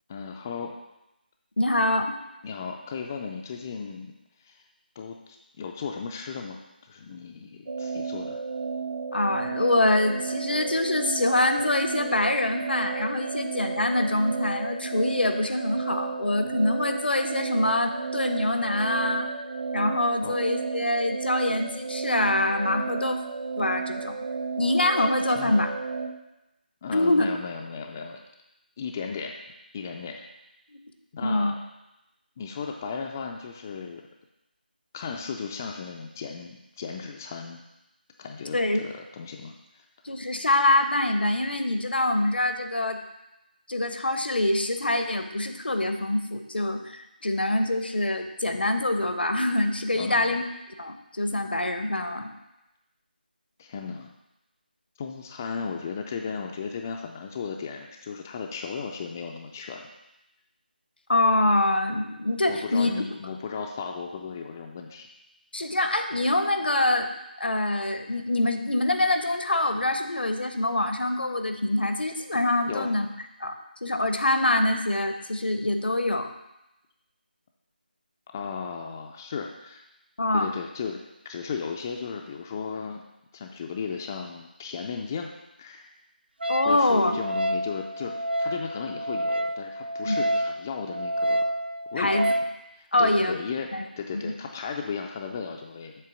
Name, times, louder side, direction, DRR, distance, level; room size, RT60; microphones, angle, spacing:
voice 1, 0.1-0.7 2.4-4.1 4.4-4.6 5.0-8.4 20.2-20.4 25.4-25.6 26.8-28.2 28.8-29.4 29.7-30.3 31.1-31.6 32.4-34.0 34.9-37.6 38.2-39.8 49.9-50.4 53.6-54.1 55.0-59.8 62.5-65.1 72.7-72.9 78.3-79.8 80.3-83.0 83.3-85.3 85.6-85.9 86.6-91.5 91.9-92.3 92.7-95.9, left 5 dB, 15° left, 2 dB, 0.3 m, -35 dB
voice 2, 1.6-2.2 9.1-19.3 19.7-23.3 23.6-24.2 24.6-25.7 26.9-27.3 31.2-31.5 38.5-38.8 40.0-43.0 43.7-50.4 50.8-52.3 61.1-62.9 65.5-67.1 67.4-73.1 73.4-73.5 73.8-76.3 80.2-80.5 86.5-87.2 90.0-90.2 92.0-92.3 92.9-93.4 93.7-93.8 94.1-94.3, left 1 dB, 80° left, 7 dB, 0.8 m, -25 dB
sound 1, 7.7-26.1, right 5 dB, 55° right, 1.1 m, -33 dB
Wind instrument woodwind instrument, 86.4-92.6, equal, 80° right, 0.4 m, -29 dB
7.5 x 3.0 x 6.1 m, 0.91 s
figure-of-eight pair, 165°, 5 cm